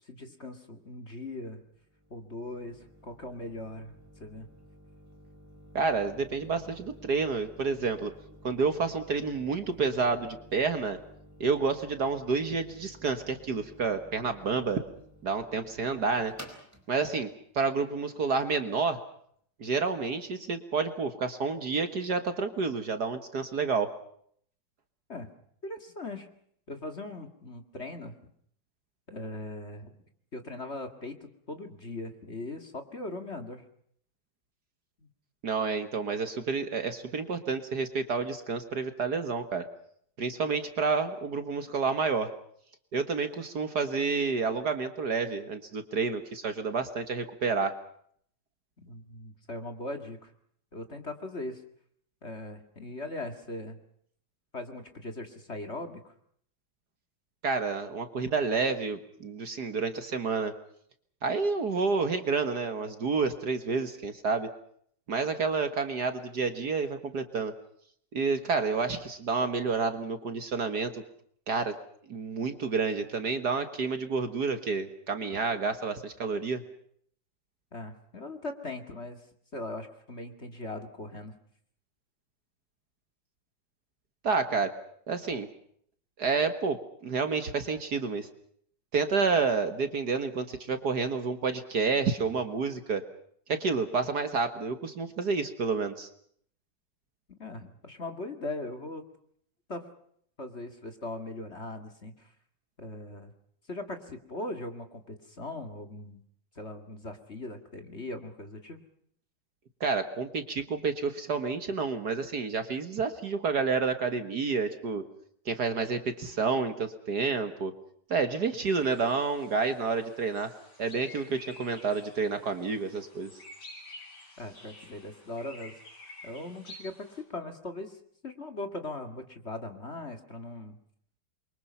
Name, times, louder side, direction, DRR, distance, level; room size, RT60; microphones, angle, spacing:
voice 1, 0.0-1.6 2.1-3.9 4.2-4.5 25.1-25.3 25.6-26.3 26.7-28.1 29.1-30.0 30.3-33.6 35.0-35.1 48.8-50.3 50.7-51.6 52.2-53.8 54.5-56.1 77.7-79.2 79.5-81.3 97.4-99.0 99.7-99.8 100.4-102.3 102.8-103.3 103.7-106.2 106.6-108.8 124.4-125.8 126.2-128.0 128.2-130.8, left 2 dB, 30° left, 6 dB, 2.2 m, -40 dB
sound 1, 1.4-18.9, equal, 5° right, 4.5 m, -53 dB
voice 2, 5.8-8.1 8.4-11.0 11.4-14.8 15.2-16.3 16.9-19.0 19.6-23.9 35.4-39.7 40.2-42.3 42.9-47.7 57.4-60.5 61.2-64.5 65.1-67.5 68.1-71.0 71.5-71.8 72.1-76.6 84.2-84.7 85.1-85.5 86.2-88.3 88.9-93.0 93.5-96.1 109.8-115.1 115.5-117.7 118.1-120.5 120.8-123.3, right 4 dB, 50° right, 8 dB, 1.9 m, -29 dB
sound 2, 118.6-127.2, left 2 dB, 70° left, 8.5 m, -50 dB
28.0 x 24.0 x 5.7 m, 0.65 s
omnidirectional pair, 2.4 m